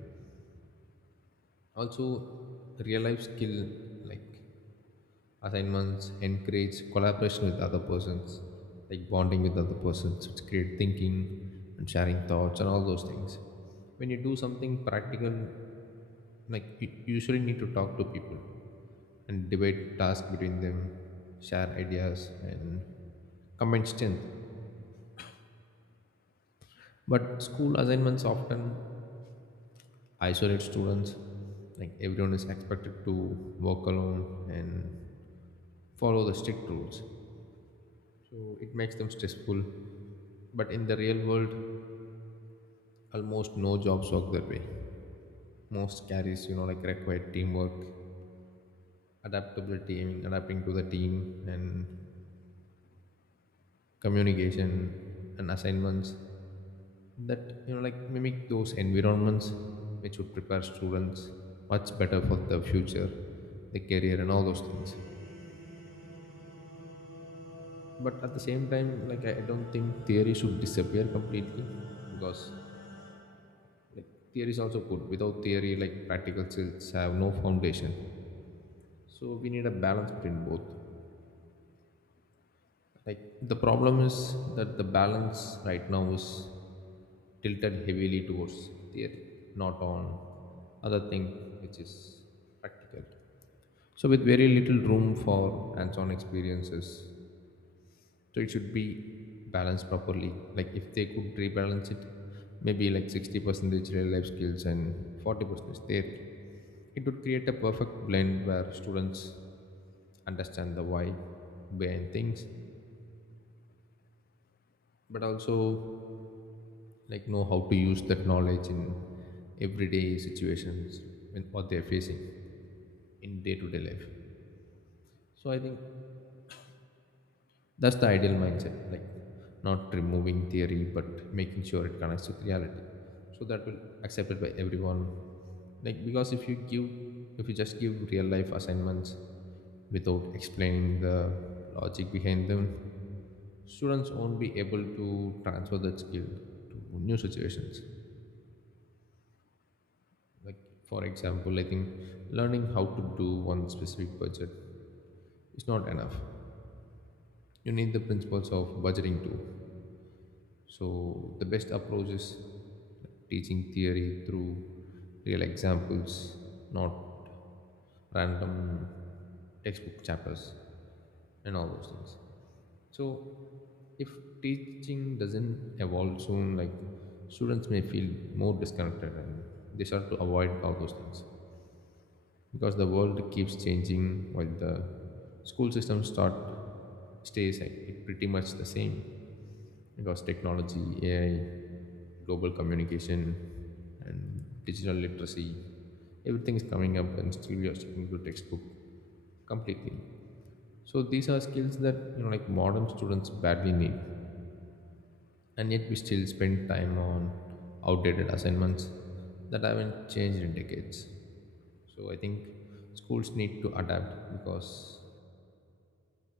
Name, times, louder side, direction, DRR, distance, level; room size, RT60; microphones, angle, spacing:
voice 1, 1.8-2.3 2.8-3.7 4.0-4.2 5.4-8.4 8.9-11.3 11.8-13.4 14.0-15.5 16.5-18.4 19.3-20.9 21.4-22.8 23.6-24.2 25.2-25.3 26.8-28.8 30.2-31.2 31.8-34.9 36.0-37.0 38.3-39.7 40.5-41.6 43.1-44.8 45.7-47.7 49.2-51.9 54.0-55.0 55.4-56.1 57.2-59.5 60.0-61.3 61.7-63.1 63.7-65.0 68.0-71.7 72.1-72.5 73.9-74.0 74.3-77.9 79.2-80.6 83.1-86.5 87.4-88.7 88.9-89.2 89.5-90.2 90.8-91.3 91.8-92.1 92.6-93.0 94.0-97.0 98.3-99.0 99.5-101.8 102.6-106.2 107.0-109.3 110.3-111.2 111.7-112.4 115.1-115.8 117.1-119.0 119.6-121.0 121.3-122.2 123.2-124.0 125.4-125.8 126.5-126.6 127.8-129.0 129.6-131.1 131.3-132.7 133.4-135.1 135.8-136.9 137.4-139.1 139.9-141.4 141.7-142.7 143.7-146.4 146.7-147.7 150.4-150.5 150.9-151.9 152.3-154.5 155.7-156.2 157.6-159.4 160.7-162.4 163.3-164.6 165.3-166.3 166.7-166.9 168.1-168.9 169.6-170.5 171.4-172.0 173.0-173.2 174.0-176.7 177.3-179.4 179.7-181.2 182.5-184.9 185.6-186.4 187.3-187.7 188.1-189.0 190.0-191.5 192.3-193.4 194.0-195.6 196.2-198.4 199.5-200.0 200.9-204.0 205.6-207.3 207.8-208.9 209.5-211.1 212.0-212.4 213.1-215.0, left 4 dB, 40° left, 12 dB, 0.4 m, -31 dB
sound 1, 64.7-73.1, equal, 70° left, 2.5 m, -47 dB
13.5 x 13.0 x 3.7 m, 2.9 s
head